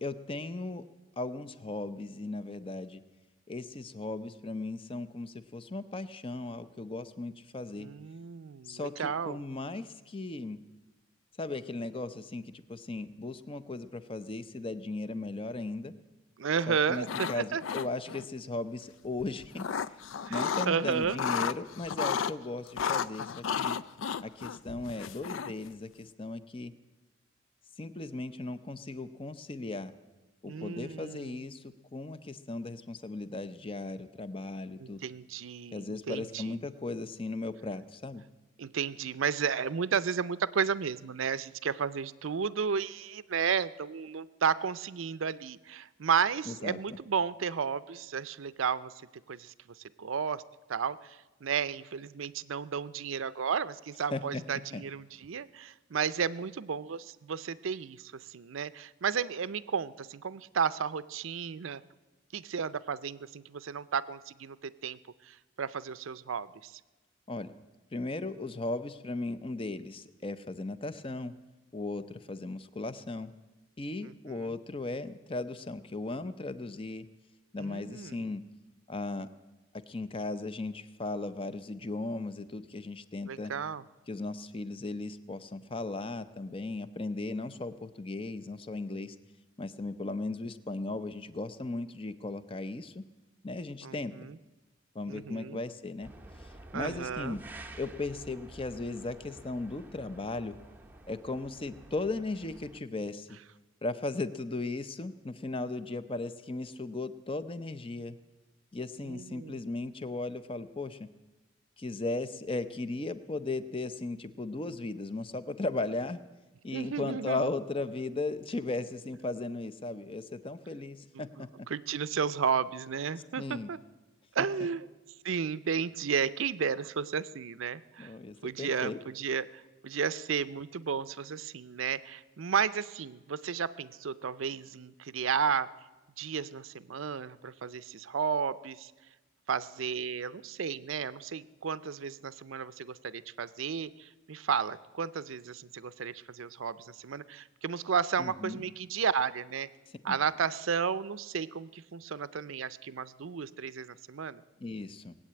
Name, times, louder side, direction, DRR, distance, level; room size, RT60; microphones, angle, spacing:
voice 1, 0.0-0.8 1.2-3.0 3.5-7.9 8.7-10.6 11.4-15.9 16.7-20.0 20.3-23.8 24.2-26.7 27.8-29.9 30.4-35.0 35.7-38.2 46.5-46.8 54.1-54.4 54.7-54.8 67.3-67.5 67.9-71.3 71.7-73.3 73.8-77.1 77.5-78.4 78.9-79.3 79.9-83.5 84.1-89.2 89.6-93.0 93.4-94.1 94.9-96.1 96.4-97.4 97.8-100.6 101.1-103.4 103.8-108.2 108.7-111.1 111.8-116.2 116.6-121.7 123.4-123.7 124.4-124.5 128.0-129.0 148.2-148.6 150.1-150.2 154.6-155.2, left 2 dB, 25° left, 13 dB, 0.6 m, -37 dB
voice 2, 7.8-9.4 16.4-17.6 20.3-21.2 30.5-31.4 34.8-36.6 38.6-48.9 49.3-49.5 50.0-50.4 50.7-51.0 51.4-61.8 62.3-65.0 65.6-66.7 74.0-74.5 77.6-78.3 83.3-83.8 93.8-94.4 95.1-95.6 96.7-97.4 109.0-109.6 116.7-117.5 121.1-121.2 121.7-123.8 124.4-124.9 125.2-128.1 128.4-129.5 129.8-135.7 136.2-138.9 139.5-143.9 144.3-149.7 150.0-154.4, right 6 dB, 80° right, 17 dB, 0.5 m, -33 dB
sound 1, 17.0-17.4 17.6-18.2 19.2-20.7 21.0-22.3 22.8-25.7, left 7 dB, 75° left, 0.4 m, -32 dB
sound 2, 96.0-102.8, right 1 dB, 10° right, 0.7 m, -50 dB
19.5 x 8.6 x 8.7 m, 1.1 s
head